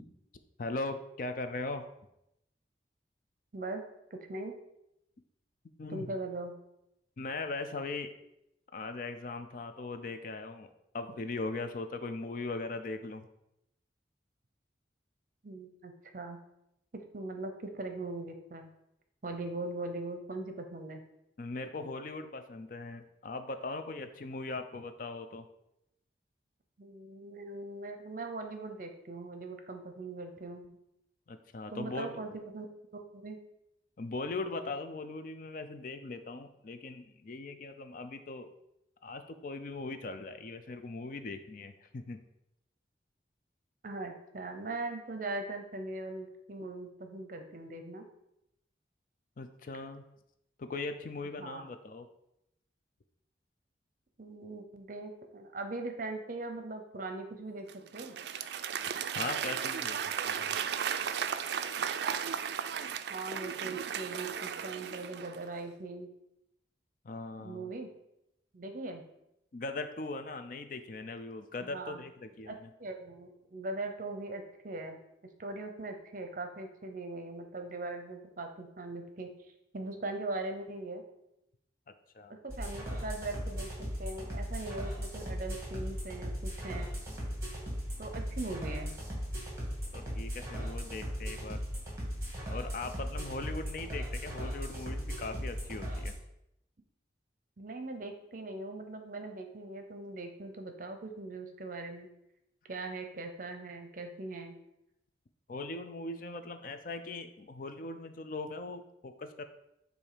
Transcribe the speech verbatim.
Hello. क्या कर रहे हो? बस कुछ नहीं। तुम क्या हम्म। कर रहे हो? मैं वैसे अभी आज एग्जाम था तो वो दे के आया हूँ। अब फ्री हो गया, सोचा कोई मूवी वगैरह देख लूँ। हम्म, अच्छा। किस मतलब किस तरह की मूवी देखता है? हॉलीवुड बॉलीवुड कौन सी पसंद है? मेरे को हॉलीवुड पसंद है। आप बताओ ना, कोई अच्छी मूवी आपको बताओ तो। हम्म, मैं मैं, मैं बॉलीवुड देखती हूँ, हॉलीवुड कम पसंद करती हूँ। अच्छा तो तुम बताओ बॉल कौन सी पसंद है मूवी? बॉलीवुड बता दो। बॉलीवुड भी मैं वैसे देख लेता हूँ, लेकिन यही है कि मतलब अभी तो आज तो कोई भी मूवी चल जाएगी, वैसे मेरे को मूवी देखनी है। अच्छा, मैं तो ज्यादातर सनी देओल की मूवी पसंद करती हूँ देखना। अच्छा, तो कोई अच्छी मूवी का नाम हाँ। बताओ। हम्म, देख अभी रिसेंटली या मतलब पुरानी कुछ भी देख सकते हो। हाँ, कैसी भी देख सकते हो। हाँ, जैसे इसकी अभी कुछ टाइम पहले गदर आई थी हाँ, मूवी, देखी है? गदर टू है ना? नहीं देखी मैंने अभी, वो गदर तो हाँ, देख रखी है मैंने। अच्छी है वो। गदर टू भी अच्छी है, स्टोरी उसमें अच्छी है, काफी अच्छी दी हुई है, मतलब डिवाइड जैसे पाकिस्तान के हिंदुस्तान के बारे में ही है। अच्छा। उसको फैमिली के साथ बैठ के देख सकते हैं, ऐसा नहीं है उसमें कोई अडल्ट सीन्स हैं कुछ हैं। तो अच्छी मूवी है। तो ठीक है, फिर वो देखते हैं एक बार। और आप मतलब हॉलीवुड नहीं देखते क्या? हॉलीवुड मूवीज भी काफी अच्छी होती है। नहीं, मैं देखती नहीं हूँ, मतलब मैंने देखी नहीं है, तुम देखी हो तो बताओ कुछ मुझे उसके बारे में। क्या है, कैसा है, कैसी है? हॉलीवुड मूवीज में मतलब ऐसा है कि हॉलीवुड में जो लोग हैं वो फोकस कर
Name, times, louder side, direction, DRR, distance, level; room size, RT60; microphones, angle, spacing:
voice 1, 0.6-1.9 5.8-6.1 7.2-8.1 8.7-10.7 10.9-13.3 21.4-25.5 31.3-32.2 34.0-38.5 39.0-42.2 49.4-50.0 50.6-52.1 58.8-60.0 60.3-60.6 67.0-67.7 69.5-72.7 82.1-82.3 89.9-91.6 92.5-96.1 105.5-109.4, left 3 dB, 50° left, 8 dB, 0.4 m, -39 dB
voice 2, 4.1-4.6 5.9-6.5 15.4-16.4 16.9-18.7 19.2-21.0 26.8-30.7 31.7-33.4 43.8-48.1 51.4-51.7 54.2-58.2 63.1-66.1 67.4-67.9 68.5-69.0 71.6-72.0 72.4-75.0 75.4-79.3 79.7-81.0 82.3-83.7 84.0-86.9 88.0-88.9 97.6-102.1 102.7-104.6, right 2 dB, 50° right, 5 dB, 0.7 m, -40 dB
Applause / Crowd, 57.7-65.5, right 8 dB, 65° right, 0.3 m, -35 dB
sound 1, 82.5-96.1, equal, 15° right, 1.8 m, -37 dB
7.1 x 2.7 x 5.0 m, 0.83 s
head